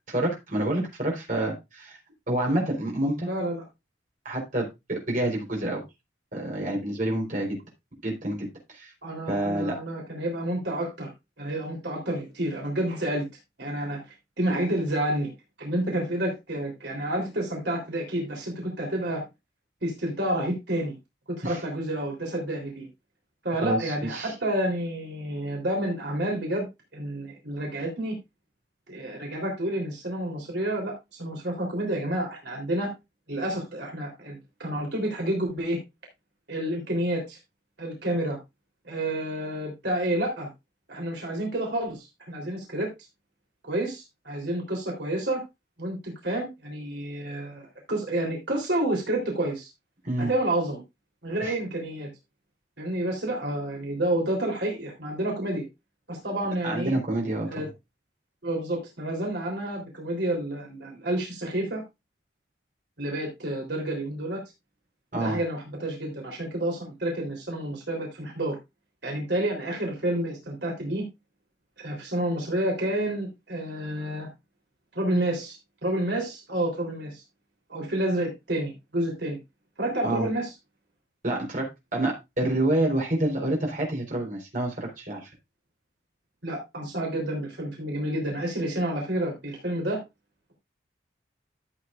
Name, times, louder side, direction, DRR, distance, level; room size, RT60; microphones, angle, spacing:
voice 1, 0.1-2.0 2.3-3.3 4.2-5.8 6.3-7.6 8.0-8.9 9.3-9.8 21.4-21.6 23.6-24.3 50.0-50.3 51.4-51.5 56.6-57.5 65.1-65.4 80.0-80.3 81.2-85.3, right 1 dB, 45° right, 0 dB, 4.0 m, -28 dB
voice 2, 3.2-3.6 9.0-11.1 11.4-13.2 13.6-15.3 15.6-19.2 19.8-20.9 21.3-22.9 23.4-26.7 26.9-28.1 28.9-32.9 33.3-35.8 36.5-37.4 37.8-38.4 38.8-40.5 40.9-42.9 43.6-45.4 45.8-49.7 50.2-50.8 51.2-52.1 52.8-55.6 56.1-56.9 57.5-57.7 58.4-61.8 63.0-64.4 65.1-68.6 69.0-71.0 71.8-74.3 74.9-77.2 77.7-79.4 79.8-80.5 86.4-90.0, right 1 dB, 65° right, 1 dB, 3.4 m, -29 dB
13.5 x 7.7 x 2.4 m, 0.22 s
head